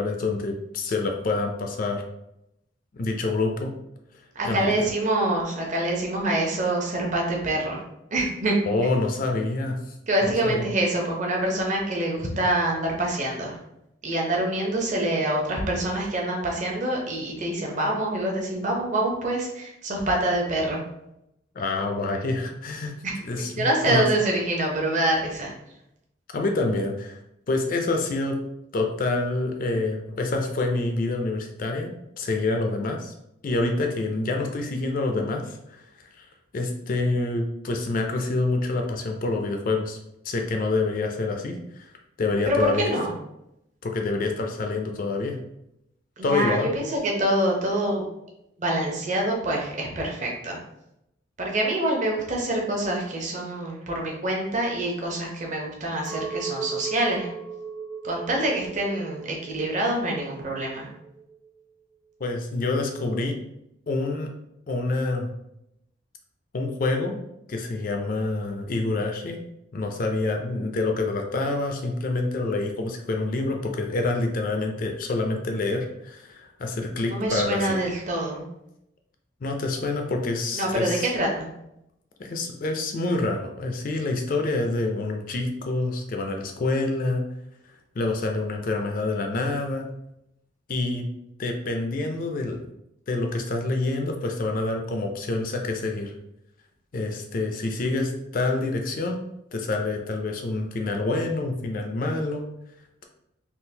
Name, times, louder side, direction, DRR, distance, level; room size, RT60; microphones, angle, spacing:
voice 1, 0.0-2.0 2.9-3.7 4.4-4.9 8.7-9.8 10.2-10.6 21.6-22.9 23.2-24.1 26.3-27.2 27.5-28.4 28.7-31.9 32.2-33.1 33.4-36.3 36.5-40.0 40.2-41.9 42.2-42.9 43.8-45.4 46.2-46.8 62.2-63.3 63.9-64.3 64.7-65.3 66.5-69.4 69.7-77.8 79.4-81.1 82.2-87.2 88.0-89.9 90.7-91.1 91.4-92.6 93.1-96.1 96.9-99.2 99.5-102.4, left 2 dB, 40° left, 3 dB, 0.4 m, -27 dB
voice 2, 4.4-7.8 8.1-8.7 10.1-13.6 14.0-20.8 23.0-23.1 23.6-25.5 42.5-43.1 46.2-48.0 48.6-50.6 51.4-57.3 58.0-60.9 77.1-78.4 80.5-81.5, right 1 dB, 35° right, -1 dB, 0.7 m, -26 dB
Chink clink, 56.0-61.5, right 6 dB, 65° right, 1.1 m, -37 dB
3.7 x 2.4 x 2.7 m, 0.82 s
head